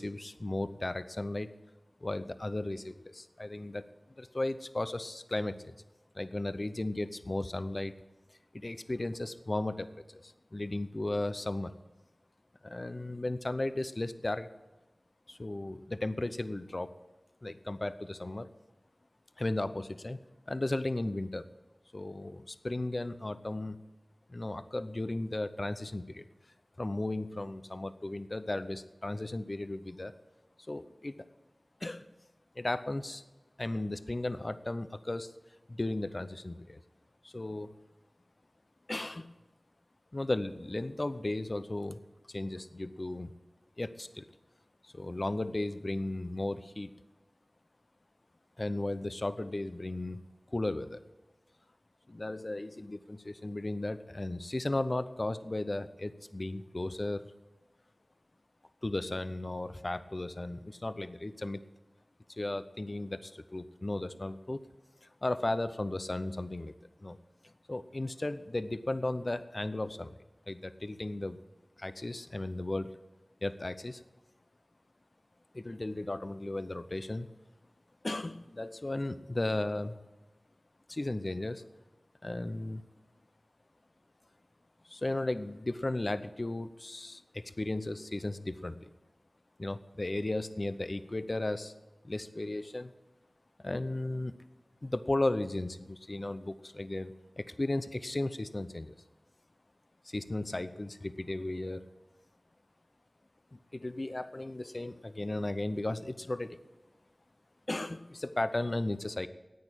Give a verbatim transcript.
receives more direct sunlight while the other receives less. I think that that's why it causes climate change. Like when a region gets more sunlight, it experiences warmer temperatures, leading to a summer. And when sunlight is less direct, so the temperature will drop, like compared to the summer. I mean the opposite side, and resulting in winter. So spring and autumn, you know, occur during the transition period from moving from summer to winter. There will be transition period will be there. So it it happens. I mean the spring and autumn occurs during the transition period. So you know the length of days also changes due to earth's tilt. So longer days bring more heat, and while the shorter days bring cooler weather. So there is a easy differentiation between that, and season are not caused by the Earth's being closer to the sun or far to the sun. It's not like that. It's a myth. It's you are thinking that's the truth. No, that's not the truth. Or farther from the sun, something like that. No. So instead, they depend on the angle of sunlight, like the tilting the axis. I mean the world Earth axis. It will tilt it automatically while the rotation. That's when the season changes, and so you know like different latitudes experiences seasons differently. You know the areas near the equator has less variation, and the polar regions, if you see in our books, like they experience extreme seasonal changes, seasonal cycles repeat every year. It will be happening the same again and again because it's rotating. It's a pattern and it's a cycle.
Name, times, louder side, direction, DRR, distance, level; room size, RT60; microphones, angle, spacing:
voice 1, 0.0-1.5 2.0-3.9 4.2-5.8 6.1-7.9 8.5-11.7 12.6-14.5 15.3-17.0 17.4-18.5 19.4-20.2 20.5-21.5 21.9-23.8 24.3-26.2 26.8-30.1 30.7-31.3 31.8-32.1 32.6-33.2 33.6-35.3 35.7-36.8 37.2-37.7 38.9-39.4 40.1-42.0 42.3-43.3 43.8-44.2 44.8-46.9 48.6-50.2 50.5-51.0 52.1-57.2 58.8-61.6 62.3-64.6 65.0-66.7 67.0-67.2 67.7-70.2 70.5-71.4 71.8-72.9 73.4-74.0 75.5-77.3 78.0-79.9 80.9-81.6 82.2-82.8 84.8-88.9 89.6-91.7 92.0-92.9 93.6-94.3 94.8-98.9 100.0-101.9 103.5-106.6 107.7-109.3, left 2 dB, 45° left, 12 dB, 0.7 m, -35 dB
10.5 x 9.0 x 8.7 m, 1.1 s
wide cardioid pair, 50°, 0 cm